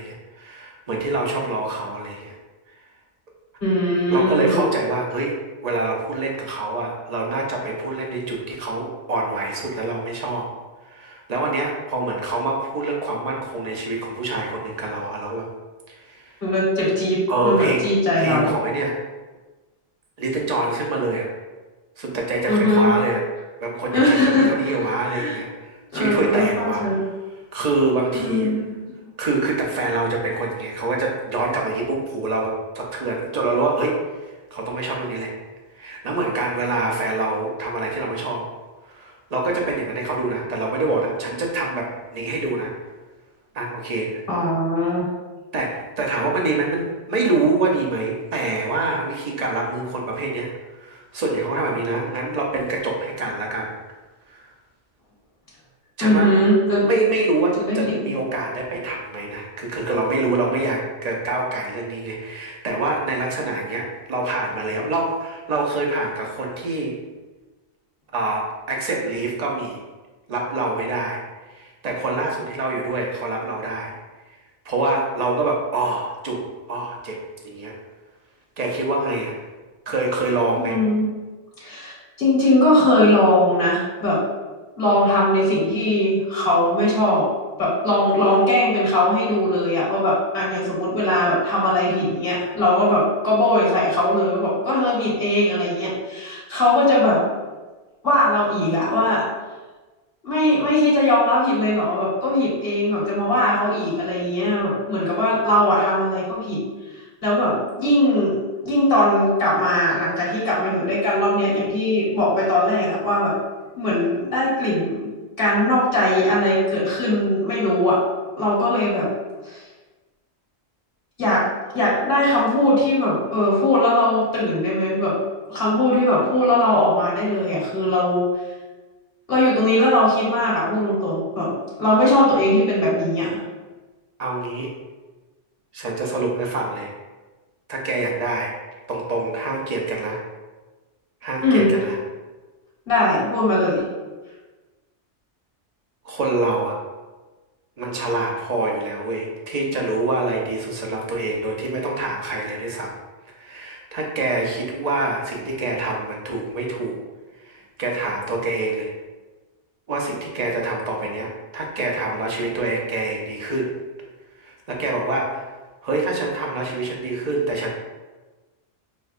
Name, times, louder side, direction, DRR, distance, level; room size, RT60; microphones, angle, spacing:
voice 1, 0.0-2.3 4.1-10.5 10.8-15.5 15.9-16.4 17.3-19.0 20.2-21.3 22.0-23.2 23.6-27.0 27.5-28.5 29.2-35.3 35.7-38.4 38.8-42.7 43.5-44.2 45.5-50.5 50.8-53.7 54.3-54.5 56.0-56.3 56.9-67.0 68.1-69.8 70.3-71.2 71.5-73.9 74.6-77.7 78.6-79.4 79.9-80.8 134.2-134.7 135.7-137.0 137.7-138.5 138.9-140.2 141.2-142.0 146.0-146.8 147.8-153.0 153.3-157.0 157.4-158.9 159.9-163.7 164.4-165.5 165.8-167.7, right 2 dB, 40° right, 0 dB, 0.7 m, -25 dB
voice 2, 3.6-4.6 16.4-18.5 22.5-22.9 23.9-24.7 25.1-25.4 25.9-27.0 28.1-29.0 44.3-45.1 56.0-56.9 57.6-58.0 80.6-81.1 81.6-84.2 84.8-87.3 87.6-97.2 98.0-99.3 100.2-106.6 107.2-108.4 108.6-113.4 113.8-115.1 115.4-118.0 118.4-119.1 119.4-119.6 121.2-121.4 121.7-125.2 125.5-128.3 129.3-131.5 131.8-133.4 141.4-141.7 142.9-143.8, left 1 dB, 50° left, -6 dB, 1.5 m, -19 dB
6.4 x 2.3 x 2.5 m, 1.2 s
omnidirectional pair, 1.2 m